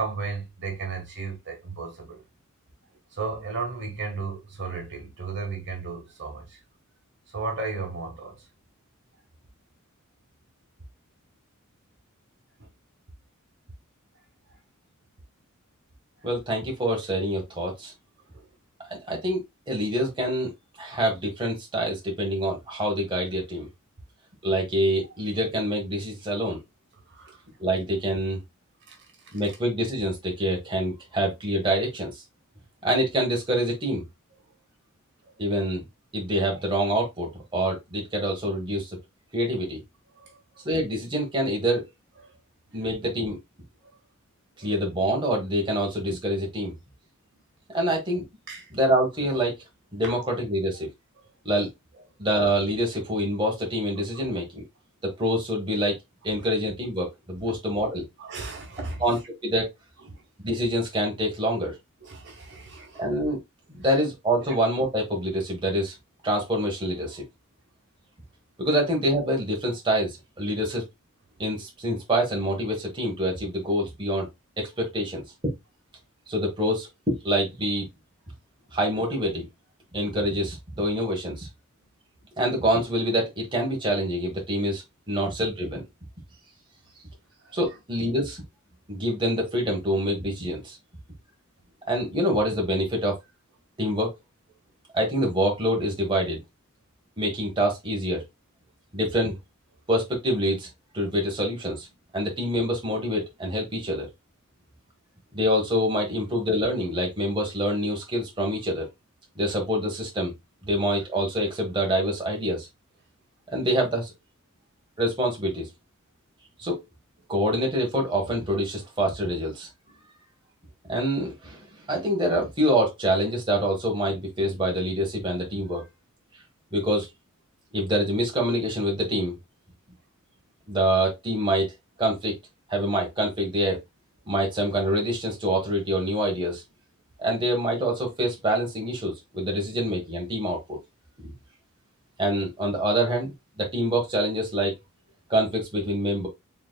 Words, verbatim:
combined, they can achieve the impossible. So, alone we can do so little, together we can do so much. So, what are your more thoughts? Well, thank you for sharing your thoughts. I, I think a leaders can have different styles depending on how they guide their team. Like a leader can make decisions alone, like they can make quick decisions, they ca- can have clear directions, and it can discourage a team even if they have the wrong output, or it can also reduce the creativity. So a decision can either make the team clear the bond, or they can also discourage a team. And I think there are also like democratic leadership, like the leadership who involves the team in decision making. The pros should be like encouraging teamwork, the boost the model. Cons should be that decisions can take longer. And there is also one more type of leadership, that is transformational leadership, because I think they have very different styles. Leadership ins- inspires and motivates the team to achieve the goals beyond expectations. So the pros like be high motivating, encourages the innovations, and the cons will be that it can be challenging if the team is not self-driven. So leaders give them the freedom to make decisions. And you know what is the benefit of teamwork? I think the workload is divided, making tasks easier. Different perspective leads to better solutions, and the team members motivate and help each other. They also might improve their learning, like members learn new skills from each other. They support the system. They might also accept the diverse ideas, and they have the responsibilities. So, coordinated effort often produces faster results. And I think there are few or challenges that also might be faced by the leadership and the teamwork, because if there is a miscommunication with the team, the team might conflict, have a might conflict there, might some kind of resistance to authority or new ideas, and they might also face balancing issues with the decision making and team output. And on the other hand, the teamwork challenges like conflicts between member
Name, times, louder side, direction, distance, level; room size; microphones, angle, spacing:
voice 1, 0.0-2.2 3.1-6.6 7.3-8.5 12.6-12.7 18.3-18.5 27.1-27.4 28.9-29.4 35.2-35.3 40.1-40.4 42.2-42.3 42.7-42.8 43.8-44.0 44.6-44.7 47.7-47.9 48.5-48.7 50.0-50.2 56.4-56.5 58.2-59.0 60.1-60.2 62.0-63.1 63.8-63.9 68.7-68.8 71.9-72.0 85.1-85.3 87.4-87.8 119.9-120.0, right 4 dB, 55° right, 1.4 m, -35 dB
voice 2, 16.2-17.9 19.1-20.5 20.8-23.7 24.4-26.6 27.6-28.4 29.3-32.2 32.8-34.0 35.4-35.8 36.1-39.0 39.3-39.8 40.6-41.8 42.7-43.4 44.6-46.7 47.7-48.2 48.7-49.5 49.9-50.9 51.4-51.7 52.2-54.6 55.2-55.9 56.2-58.0 59.0-59.2 59.4-59.7 60.4-61.7 63.0-63.4 63.7-65.9 66.2-67.2 68.6-70.8 71.4-74.3 74.6-75.5 76.3-77.8 78.7-79.4 79.9-81.5 82.4-85.8 87.5-88.4 88.9-90.8 91.9-93.1 93.8-94.1 94.9-96.4 97.2-98.2 98.9-99.3 99.9-100.7 100.9-101.9 102.1-104.1 105.3-108.9 109.4-110.3 110.6-112.7 113.5-114.1 115.0-115.7 116.6-116.8 117.3-119.7 120.9-125.8 126.7-127.1 127.7-129.3 130.7-131.7 132.0-132.3 132.7-133.8 134.3-136.6 137.2-140.8 142.2-143.3 143.6-144.7 145.3-146.3, equal, 25° right, 1.3 m, -26 dB
4.3 x 3.9 x 2.2 m
head